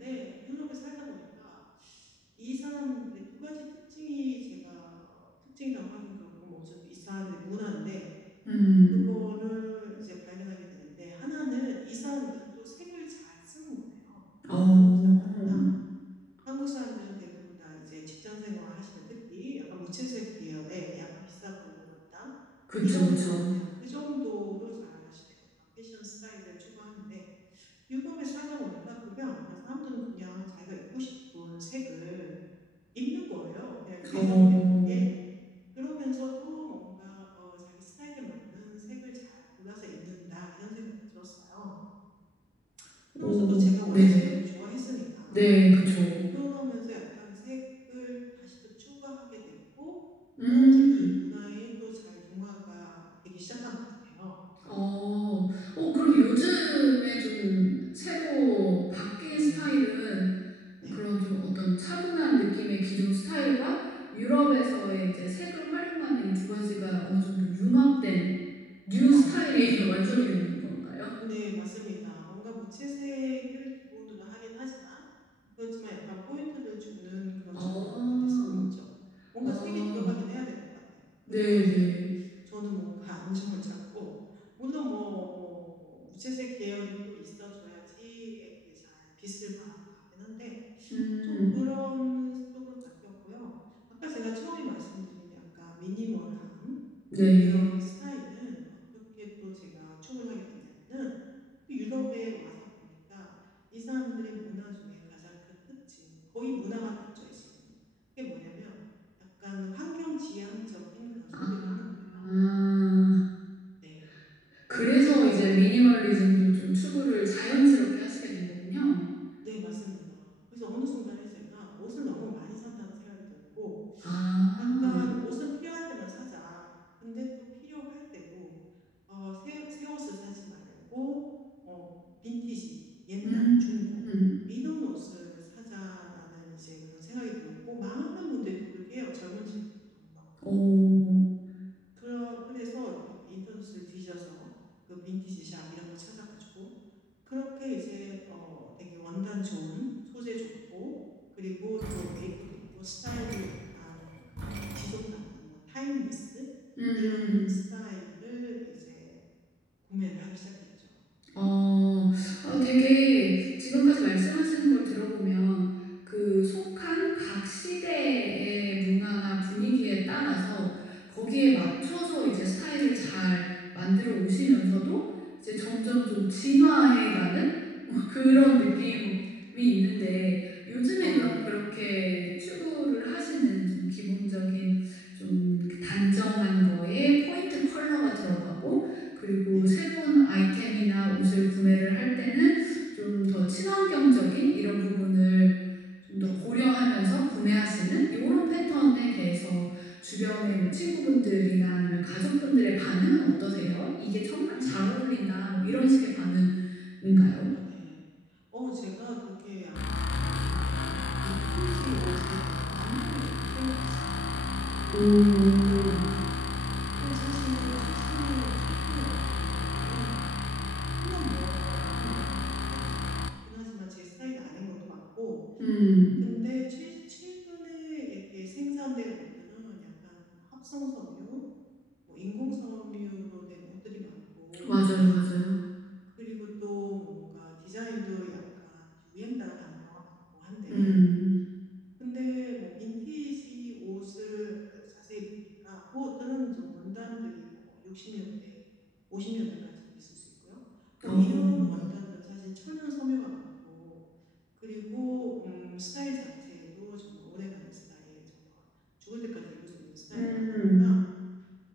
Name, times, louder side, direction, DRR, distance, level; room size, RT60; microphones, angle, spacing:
voice 1, 0.0-3.6 4.0-5.3 5.6-8.1 8.9-14.2 14.7-15.1 15.5-15.7 16.5-19.0 19.3-22.3 22.8-25.4 25.8-27.2 27.5-31.1 31.3-32.3 32.9-35.1 35.8-41.8 43.2-45.4 46.3-47.6 47.9-48.5 48.9-49.9 50.5-54.4 56.1-56.3 59.3-59.8 60.8-61.0 69.1-69.5 71.2-75.0 75.6-78.9 79.3-80.8 81.3-81.9 82.5-90.9 91.3-92.8 93.0-93.6 94.0-96.8 97.4-98.8 99.2-101.1 101.7-103.3 103.7-105.4 106.0-107.7 108.2-108.8 109.4-112.3 113.8-114.2 114.7-115.5 119.4-124.2 124.6-126.7 127.0-127.3 127.6-128.6 129.1-131.2 131.6-131.9 132.2-134.1 134.5-139.6 139.9-140.3 140.5-140.6 142.0-144.5 144.9-146.7 147.3-149.9 150.1-150.4 150.7-150.9 151.4-156.4 156.9-159.2 159.9-160.5 160.8-160.9 161.3-161.5 178.3-179.0 179.4-179.5 180.0-180.1 181.0-181.8 189.5-189.8 196.2-196.5 204.5-205.4 207.5-208.1 208.5-214.8 215.5-216.4 216.7-222.4 222.9-223.2 223.5-225.4 226.2-230.3 230.7-231.4 232.1-234.8 236.2-240.9 242.0-248.6 249.1-250.6 251.0-254.0 254.6-258.6 259.1-261.0, left 1 dB, 40° right, -5 dB, 3.8 m, -39 dB
voice 2, 8.4-9.0 14.4-15.7 22.7-23.5 34.1-35.1 43.2-44.3 45.3-46.3 50.4-51.1 54.6-60.3 60.8-68.3 68.9-71.1 77.5-78.7 79.4-80.2 81.2-82.1 90.9-91.5 97.1-97.7 111.4-113.2 114.7-119.1 124.0-125.1 133.2-134.3 140.4-141.3 156.8-157.5 161.3-165.7 166.1-175.0 175.4-177.5 177.9-179.1 179.5-195.6 196.1-207.5 214.9-216.1 225.6-226.2 234.6-235.6 240.7-241.4 251.0-251.8 260.1-260.9, right 1 dB, 15° left, -6 dB, 5.0 m, -25 dB
sound 1, 151.8-155.3, right 1 dB, 80° right, 2.0 m, -42 dB
sound 2, 209.7-223.3, left 3 dB, 85° left, 0.6 m, -31 dB
13.5 x 7.3 x 8.4 m, 1.3 s
head